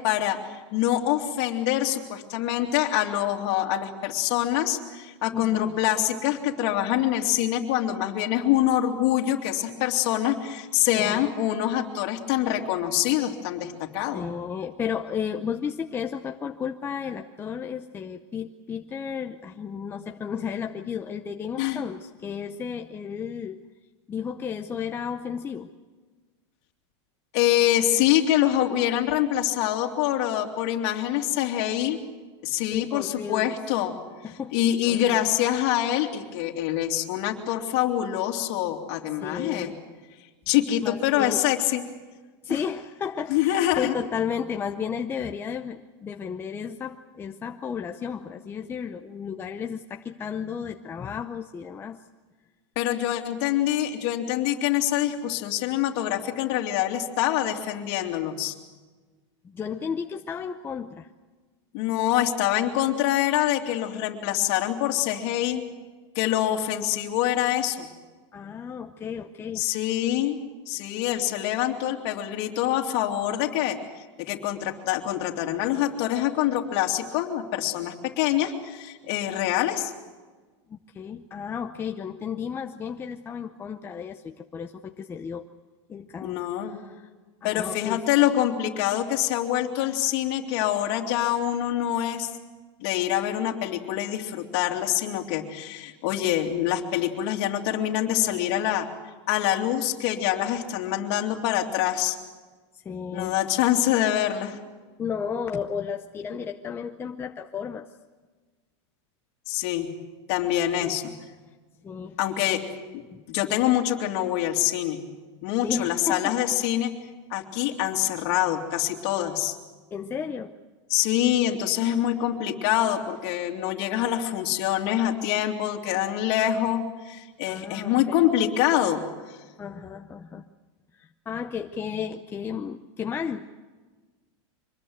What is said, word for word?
para no ofender supuestamente a, los, a las personas acondroplásicas que trabajan en el cine, cuando más bien es un orgullo que esas personas sean unos actores tan reconocidos, tan destacados. Eh, pero eh, vos viste que eso fue por culpa del actor este, Peter, ay, no sé pronunciar el apellido, el de Game of Thrones, que ese, él dijo que eso era ofensivo. Eh, sí, que los hubieran reemplazado por, por imágenes C G I, sí, por supuesto. Y, y gracias a él, y que él es un actor fabuloso, además sí. es chiquito, más pero bien. Es sexy. Sí, sí, totalmente. Más bien él debería de defender esa, esa población, por así decirlo. En lugar les está quitando de trabajos y demás. Pero yo entendí, yo entendí que en esa discusión cinematográfica en realidad él estaba defendiéndolos. Yo entendí que estaba en contra. No, estaba en contra era de que los reemplazaran por C G I, que lo ofensivo era eso. Ah, ok, ok. Sí, sí, él se levantó, él pegó el grito a favor de que, de que contrata, contrataran a los actores acondroplásicos, a personas pequeñas, eh, reales. Ok, ah, ok, yo entendí más bien que él estaba en contra de eso y que por eso fue que se dio el cambio. No. Pero fíjate lo complicado que se ha vuelto el cine, que ahora ya uno no es de ir a ver una película y disfrutarla, sino que, oye, las películas ya no terminan de salir a la, a la luz, que ya las están mandando para atrás. Sí. No da chance de verlas. No, o, o las tiran directamente en plataformas. Sí, también eso. Sí. Aunque yo tengo mucho que no voy al cine, mucho, sí. Las salas de cine... Aquí han cerrado, casi todas. ¿En serio? Sí, entonces es muy complicado porque no llegas a las funciones a tiempo, quedan lejos, eh, es muy complicado. Ajá, ajá. Ah, qué, qué, qué, qué mal.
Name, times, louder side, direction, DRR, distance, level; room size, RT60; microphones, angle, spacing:
voice 1, 0.0-14.3 21.6-21.8 27.3-32.0 32.4-33.9 34.5-39.7 40.5-41.8 42.5-42.6 43.3-43.9 52.8-58.5 61.7-65.6 66.1-67.9 69.6-70.4 70.7-73.8 74.2-79.9 86.2-86.8 87.4-92.3 92.8-98.9 99.3-102.2 103.1-104.6 109.5-109.9 110.3-111.1 112.2-112.6 112.9-113.0 113.3-115.0 115.4-116.9 117.3-119.6 120.9-129.0, left 12 dB, 45° left, 2 dB, 2.8 m, -25 dB
voice 2, 5.3-5.8 11.0-11.3 14.1-23.6 24.1-25.7 32.7-33.6 34.2-34.6 34.9-35.2 39.2-39.8 40.8-41.4 42.4-52.0 59.4-61.1 68.3-69.6 80.7-85.5 85.9-87.1 87.4-88.0 102.7-103.3 105.0-107.9 110.8-111.0 111.8-112.2 113.1-113.2 115.6-116.4 119.9-120.5 127.5-128.3 129.6-130.4 131.0-133.5, left 7 dB, 15° left, 5 dB, 0.7 m, -33 dB
25.0 x 20.5 x 8.0 m, 1.3 s
supercardioid pair, 155°, 15 cm